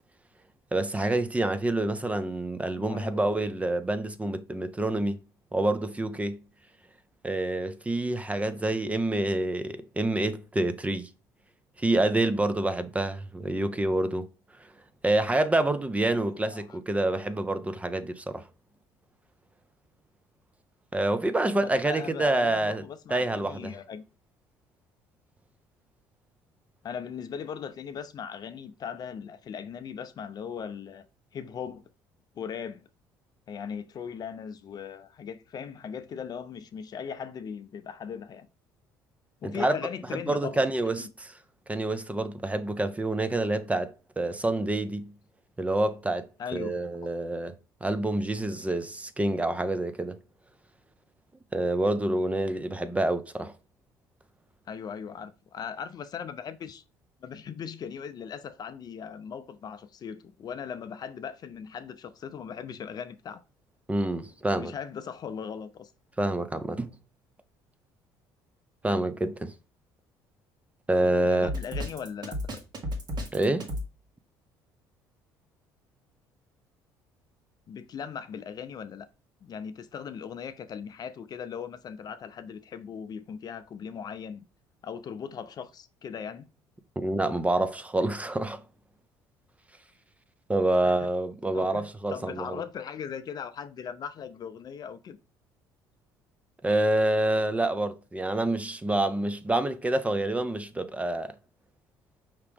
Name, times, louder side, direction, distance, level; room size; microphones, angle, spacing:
voice 1, 0.7-5.2 5.5-6.4 7.2-11.1 11.8-14.3 15.0-18.4 20.9-22.8 23.1-23.7 39.4-39.7 40.3-41.3 41.7-45.0 45.6-47.5 47.8-50.2 51.5-53.5 63.9-64.7 66.2-66.9 68.8-69.5 70.9-71.5 73.3-73.7 87.0-88.6 90.5-92.6 96.6-101.3, right 2 dB, 15° right, 0.5 m, -27 dB
voice 2, 2.8-3.3 16.2-16.8 21.6-24.0 26.8-31.1 31.3-31.8 32.4-32.9 33.5-38.5 39.4-40.6 41.0-41.1 46.4-46.7 54.7-56.8 57.2-63.4 64.6-65.9 71.1-72.6 77.7-79.1 79.4-84.5 84.8-86.5 90.8-91.1 91.5-95.2, left 7 dB, 45° left, 0.5 m, -39 dB
Drum kit, 71.5-73.9, equal, 50° right, 1.4 m, -33 dB
5.0 x 2.8 x 3.4 m
supercardioid pair, 80°, 9 cm